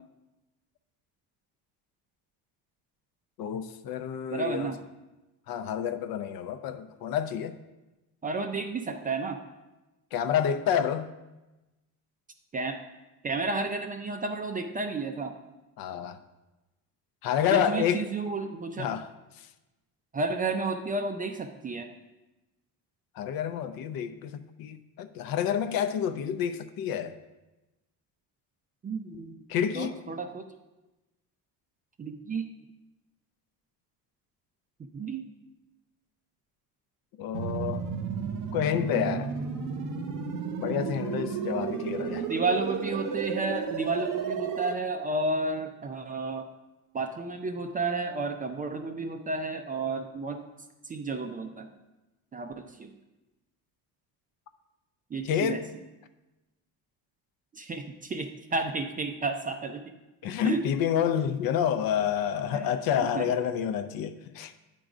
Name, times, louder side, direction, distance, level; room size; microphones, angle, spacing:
voice 1, 3.4-4.7 5.5-7.5 10.1-11.1 15.8-16.2 17.2-18.0 18.8-19.1 23.2-27.2 29.5-30.0 37.2-37.8 38.5-39.3 40.6-42.3 55.3-55.6 60.2-64.5, left 9 dB, 60° left, 0.6 m, -29 dB
voice 2, 4.3-4.8 8.2-9.4 12.5-12.8 13.2-15.3 17.5-19.0 20.1-21.9 28.8-29.4 29.7-30.4 32.0-32.4 34.9-35.2 42.2-46.5 46.9-50.4 50.9-51.7 52.3-52.9 55.1-55.6 57.5-60.0 60.4-60.6 62.5-62.7 63.0-63.4, right 3 dB, 20° right, 0.4 m, -32 dB
sound 1, 37.3-44.7, right 6 dB, 50° right, 0.8 m, -33 dB
9.0 x 3.9 x 4.9 m
cardioid pair, 120°, 41 cm